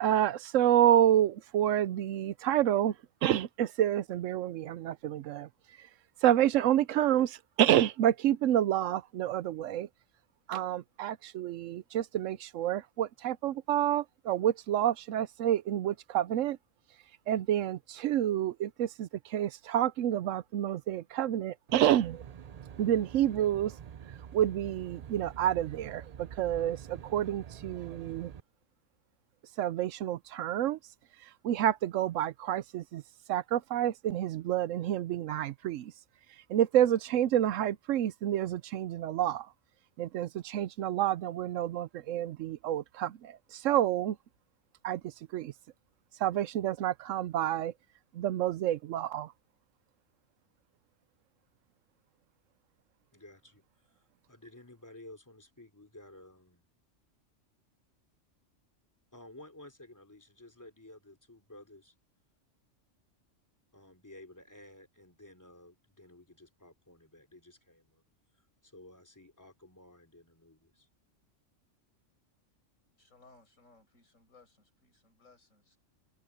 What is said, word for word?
Uh, so for the title, it says, and bear with me, I'm not feeling good. Salvation only comes by keeping the law, no other way. Um, actually, just to make sure what type of law, or which law should I say, in which covenant. And then two, if this is the case, talking about the Mosaic covenant, then Hebrews would be, you know, out of there, because according to salvational terms, we have to go by Christ's sacrifice and his blood and him being the high priest. And if there's a change in the high priest, then there's a change in the law. And if there's a change in the law, then we're no longer in the old covenant. So I disagree. Salvation does not come by the Mosaic law. Got you. Uh, did anybody else want to speak? We got a... Um, um, one, one second, Alicia. Just let the other two brothers um, be able to add, and then uh, then we could just popcorn it back. They just came up. So I see Akamar and then Anubis. Shalom, shalom, peace and blessings, peace and blessings.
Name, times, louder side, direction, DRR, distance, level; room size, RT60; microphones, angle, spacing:
voice 1, 0.0-2.9 3.2-5.5 6.2-9.9 10.5-16.6 17.3-22.2 22.8-23.7 24.3-28.3 29.6-30.8 31.4-33.0 33.3-35.9 36.5-39.5 40.0-44.2 44.8-45.0 45.3-45.5 46.2-47.7 48.1-49.3, right 11 dB, 80° right, 1.0 m, -28 dB
Aircraft, 21.7-28.4, right 8 dB, 55° right, 0.4 m, -47 dB
voice 2, 53.1-54.0 54.3-56.6 59.1-61.9 63.7-68.0 68.6-70.9, left 1 dB, 15° left, 3.2 m, -54 dB
voice 3, 73.0-75.8, left 3 dB, 90° left, 6.5 m, -62 dB
open air
omnidirectional pair, 1.3 m